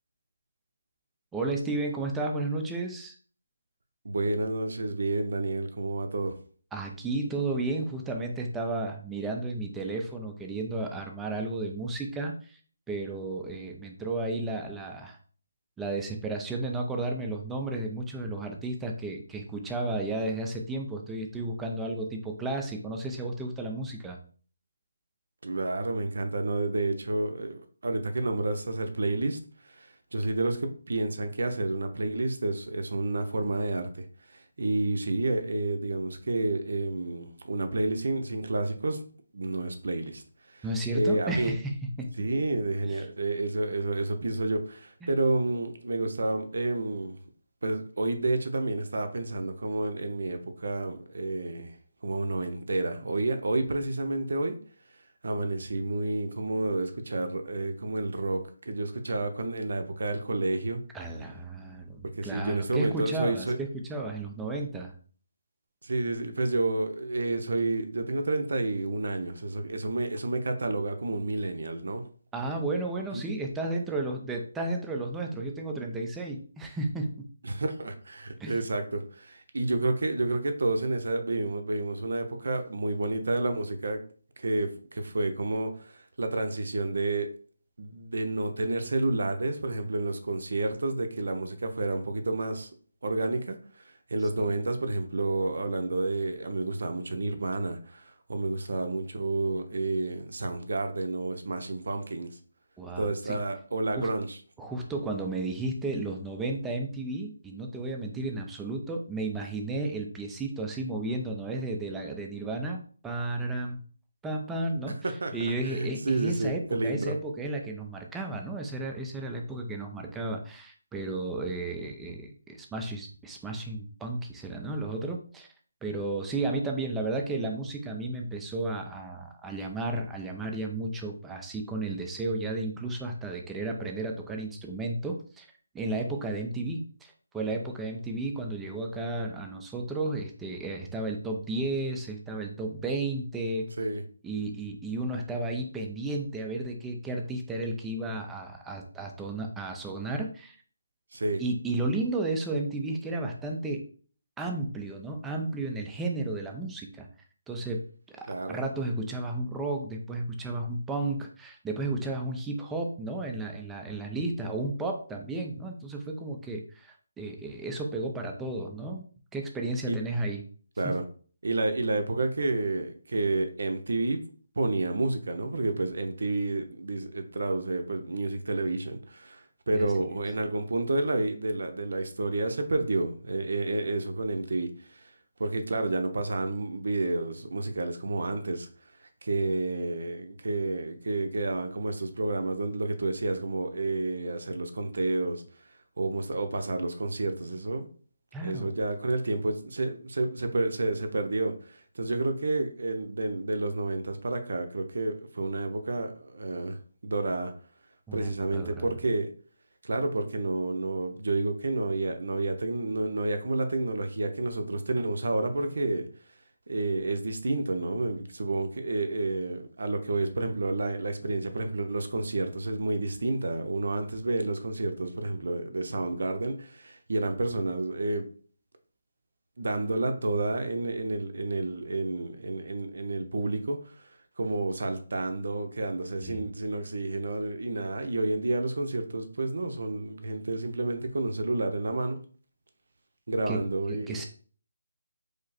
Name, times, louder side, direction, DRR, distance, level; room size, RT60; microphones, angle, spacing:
voice 1, 1.3-3.1 6.7-12.6 12.9-15.2 15.8-24.2 40.6-42.1 42.8-43.0 45.0-45.2 60.9-64.9 72.3-77.2 78.4-78.6 102.8-103.4 104.0-104.1 104.6-113.8 114.2-114.9 115.3-125.5 125.8-135.5 135.7-143.7 144.2-150.6 151.4-153.8 154.4-157.1 157.5-169.0 169.3-170.5 170.8-171.0 179.7-179.9 198.3-198.7 208.1-209.0 236.2-236.4 243.5-243.6 243.9-244.2, right 2 dB, 5° right, 2 dB, 0.5 m, -33 dB
voice 2, 4.0-6.3 25.4-29.4 29.6-39.0 39.3-40.2 40.5-40.7 40.9-41.5 42.2-47.2 47.6-51.7 52.0-54.6 55.2-60.8 62.0-63.6 65.8-72.0 73.1-73.2 77.4-84.0 84.4-87.3 87.8-92.7 93.0-93.6 93.8-102.4 103.0-104.4 115.0-117.1 143.8-144.0 151.1-151.4 158.3-158.6 169.9-170.0 170.8-171.0 171.4-174.2 174.6-185.1 185.4-188.7 189.0-195.4 196.0-197.9 198.4-206.8 207.0-207.5 208.1-209.3 209.8-216.1 216.7-228.3 229.6-234.1 234.4-242.2 243.3-244.2, right 2 dB, 70° right, 7 dB, 0.8 m, -30 dB
5.0 x 2.1 x 4.2 m, 0.42 s
hypercardioid pair, 165°, 0 cm